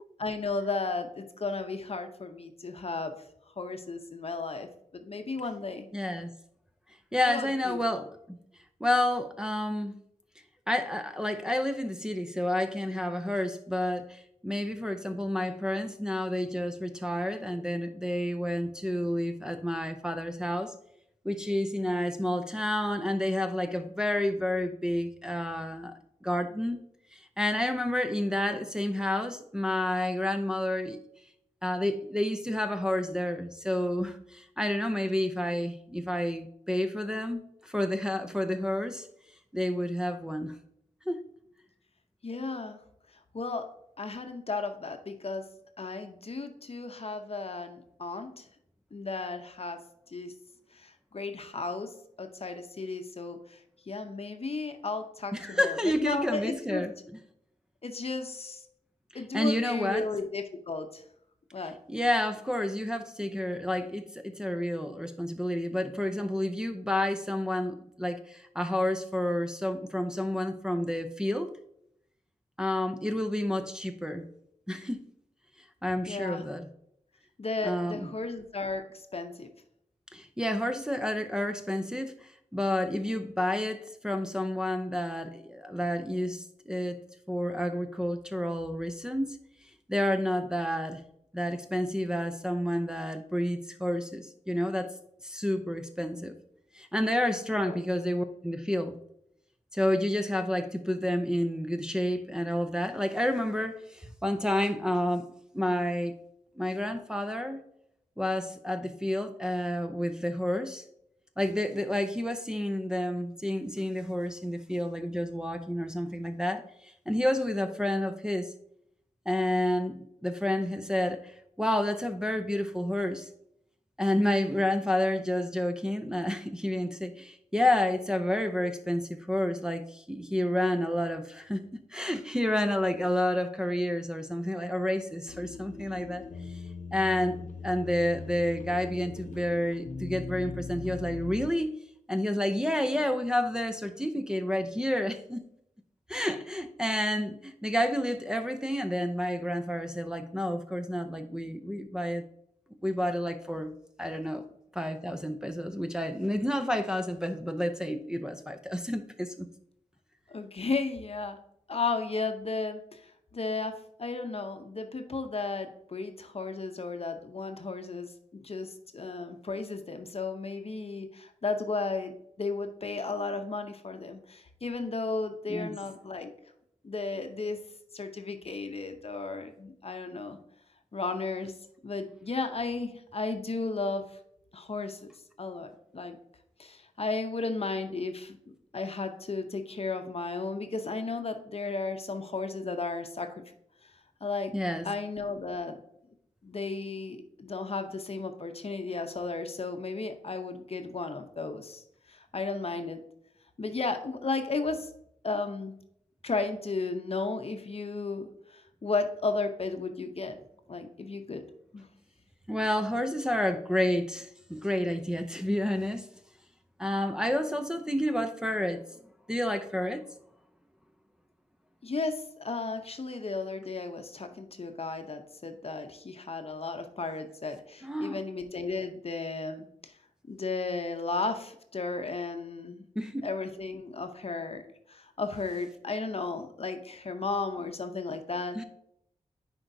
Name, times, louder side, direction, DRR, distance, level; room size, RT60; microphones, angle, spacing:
voice 1, 0.2-3.1 3.6-4.7 4.9-5.9 7.1-7.8 42.2-42.8 43.3-43.6 44.0-45.4 45.8-48.5 48.9-49.8 50.1-50.3 50.7-51.9 52.2-53.6 53.9-56.8 57.8-58.6 59.1-61.0 61.5-61.7 76.1-76.5 77.4-79.5 97.6-97.8 160.3-161.4 161.7-163.7 164.0-172.1 172.4-176.3 176.8-177.6 177.9-180.4 180.9-181.5 181.8-184.0 184.5-185.1 185.4-186.2 186.6-188.4 188.7-193.4 193.8-193.9 194.2-194.5 194.8-195.8 196.4-203.0 203.6-204.9 205.2-205.7 206.2-210.3 210.7-211.4 211.7-211.9 221.8-229.9 230.3-232.9 233.2-238.6, left 3 dB, 50° left, 7 dB, 0.7 m, -34 dB
voice 2, 5.9-6.3 7.1-8.4 8.8-10.0 10.7-20.7 21.2-26.8 27.1-31.0 31.6-39.1 39.5-40.6 41.1-41.2 55.3-56.9 59.1-60.1 61.9-71.5 72.6-74.2 74.7-75.0 75.8-76.7 77.6-78.1 80.1-87.0 87.3-89.4 89.9-91.0 91.3-94.9 95.2-96.3 96.7-99.0 99.7-105.3 105.5-106.1 106.6-107.6 108.2-110.8 111.4-118.5 119.3-123.3 124.0-136.5 136.9-141.8 142.1-145.4 146.1-152.2 152.8-153.7 154.0-154.4 154.7-159.5 175.5-175.8 194.5-194.9 212.5-216.1 216.8-218.8 219.3-220.0 227.8-228.2 233.0-233.3 238.5-238.6, left 1 dB, 5° right, 4 dB, 0.5 m, -30 dB
sound 1, 135.3-141.5, left 4 dB, 90° left, 0.6 m, -41 dB
10.0 x 4.5 x 2.7 m, 0.74 s
wide cardioid pair, 100°, 13 cm